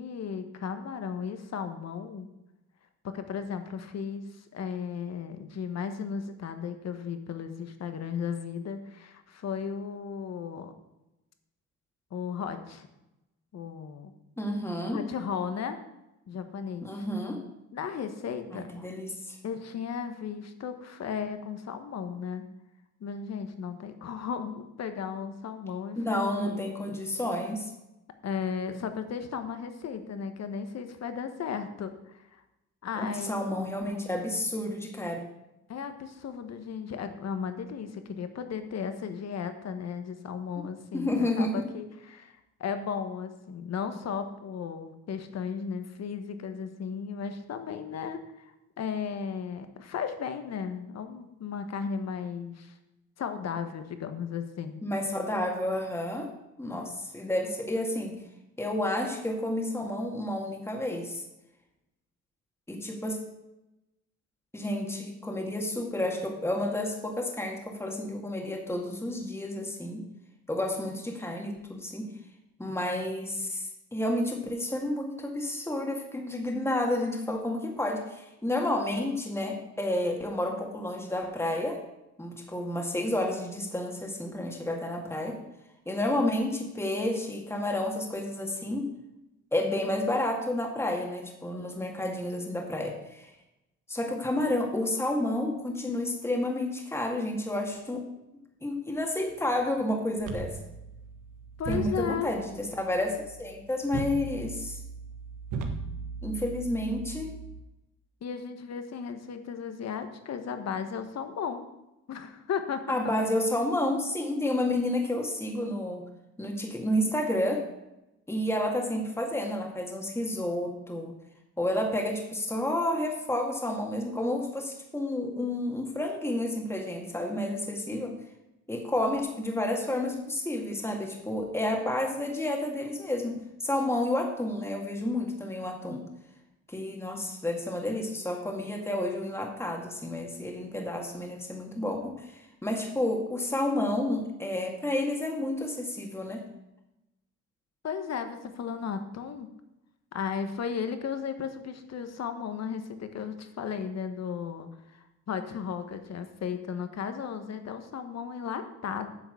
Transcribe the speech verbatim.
de camarão e salmão, porque, por exemplo, eu fiz é, de mais inusitada aí que eu vi pelos Instagrams da vida, foi o, o hot, o hot Uhum. roll, né? Japonês. Uhum. Na Ai, que receita, delícia. eu tinha visto é, com salmão, né? Mas, gente, não tem como pegar um salmão e Não, não tem fazer. condições. É, só para testar uma receita, né? Que eu nem sei se vai dar certo. O salmão Aí realmente é absurdo de caro. é absurdo, gente. É é uma delícia. Eu queria poder ter essa dieta, né? De salmão, assim. Acaba que é bom, assim. Não só por questões, né, físicas, assim, mas também, né? é, faz bem, né? É um- uma carne mais saudável, digamos assim. Mais saudável, aham. Nossa, e deve ser. E assim, eu acho que eu comi salmão uma única vez. E tipo, as- gente, comeria super. Eu acho que eu- é uma das poucas carnes que eu falo assim que eu comeria todos os dias, assim. Eu gosto muito de carne e tudo, assim. Mas realmente o preço é muito absurdo. Eu fico indignada, a gente fala como que pode. Normalmente, né, é, eu moro um pouco longe da praia, um- tipo umas seis horas de distância, assim, pra mim chegar até na praia. E normalmente peixe, camarão, essas coisas assim, é bem mais barato na praia, né? Tipo, nos mercadinhos assim da praia. Só que o camarão, o salmão continua extremamente caro, gente. Eu acho in- inaceitável alguma coisa dessa. Tenho Pois muita é. vontade de testar várias receitas, mas infelizmente, E a gente vê assim, receitas asiáticas, a base é o salmão. a base é o salmão. Sim, tem uma menina que eu sigo no, no, Tik- no Instagram e ela tá sempre fazendo. Ela faz uns risoto, ou ela pega, tipo, só refoga o salmão mesmo, como se fosse, tipo, um, um, um franguinho, assim, pra gente, sabe? Mais acessível. E come, tipo, de várias formas possíveis, sabe? Tipo, é a base da dieta deles mesmo. Salmão e o atum, né? Eu vejo muito também o atum. Que, nossa, deve ser uma delícia. Eu só comi até hoje o enlatado, assim, mas ele em pedaço também deve ser muito bom. Mas, tipo, o salmão, é, para eles é muito acessível, né? Pois é, você falou no atum. Aí foi ele que eu usei para substituir o salmão na receita que eu te falei, né? Do hot roll que eu tinha feito. No caso, eu usei até o salmão enlatado.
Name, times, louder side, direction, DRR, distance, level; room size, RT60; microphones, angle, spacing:
voice 1, 0.0-2.3 3.0-10.7 12.1-12.9 13.5-14.1 14.9-15.8 16.3-17.1 17.7-18.7 19.4-22.4 23.0-26.6 28.2-32.4 32.8-33.3 35.7-52.8 53.2-54.8 101.6-102.3 108.2-111.7 112.1-113.0 147.8-149.5 150.1-159.1, left 7 dB, 60° left, 8 dB, 1.4 m, -35 dB
voice 2, 14.4-15.0 16.8-17.5 18.5-19.4 26.0-27.7 32.9-35.3 40.9-41.7 54.8-56.3 56.6-58.2 58.6-61.2 62.7-63.2 64.5-70.1 70.5-72.1 72.6-81.8 82.2-85.4 85.9-88.9 89.5-93.3 93.9-98.1 98.6-100.6 101.7-104.8 106.2-107.3 112.9-116.1 116.4-117.7 118.3-121.2 121.6-128.2 128.7-136.1 136.7-146.5, left 1 dB, 10° left, 1 dB, 2.0 m, -30 dB
sound 1, 100.2-107.6, right 4 dB, 85° right, 1.4 m, -38 dB
8.9 x 5.8 x 8.1 m, 0.92 s
cardioid pair, 90°, 30 cm